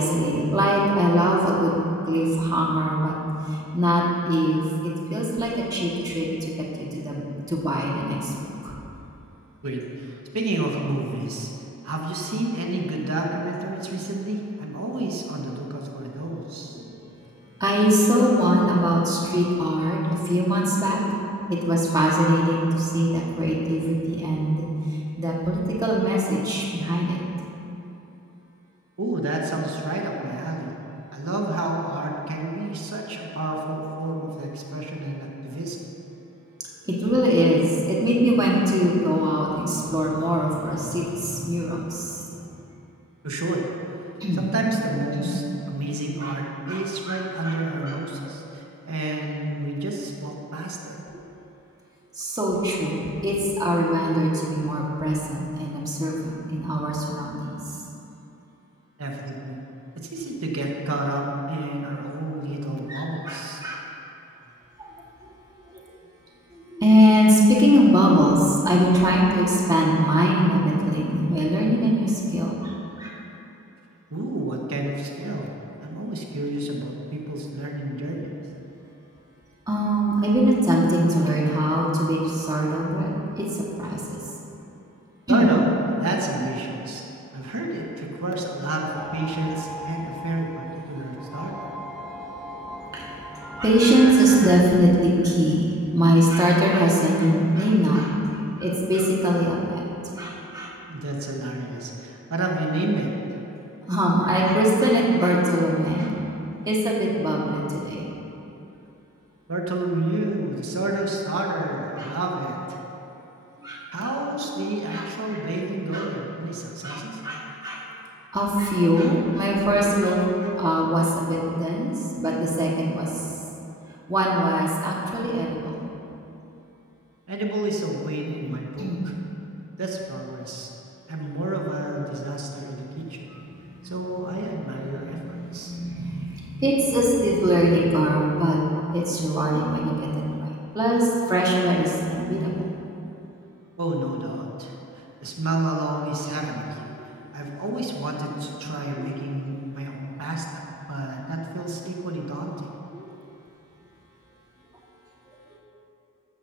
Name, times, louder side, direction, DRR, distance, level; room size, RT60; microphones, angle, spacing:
voice 1, 0.0-1.7 2.0-3.1 3.5-6.7 6.9-8.3 8.6-8.8 16.7-16.9 17.6-21.2 21.5-27.2 36.8-42.4 44.2-44.4 45.2-45.3 46.2-46.3 46.7-47.6 47.8-48.0 48.3-48.4 52.2-57.5 62.9-63.8 64.8-64.9 65.7-65.8 66.5-73.1 79.7-84.2 85.3-85.5 92.9-93.1 93.6-99.8 100.2-100.7 103.9-106.2 106.7-108.1 112.0-112.1 113.6-114.1 114.9-115.4 115.9-116.1 116.8-117.8 118.3-123.1 124.1-125.8 128.8-129.1 133.5-133.8 134.1-134.2 134.8-138.6 138.9-142.7 149.0-149.1 152.9-153.1 155.3-155.4, equal, 15° right, -4 dB, 1.7 m, -22 dB
voice 2, 9.6-11.5 11.8-16.8 29.0-30.7 31.1-35.9 43.2-43.6 44.4-51.0 59.0-59.6 60.0-63.6 74.1-75.5 75.8-78.3 85.3-85.7 86.0-87.0 87.3-91.7 100.9-103.1 109.5-112.8 113.9-117.2 127.3-129.1 129.8-130.7 131.1-133.3 133.8-135.7 143.8-146.8 147.3-152.8, right 2 dB, 75° right, 0 dB, 1.5 m, -29 dB
sound 1, 89.0-94.6, equal, ahead, 0.5 m, -36 dB
14.5 x 12.5 x 2.8 m, 2.9 s
head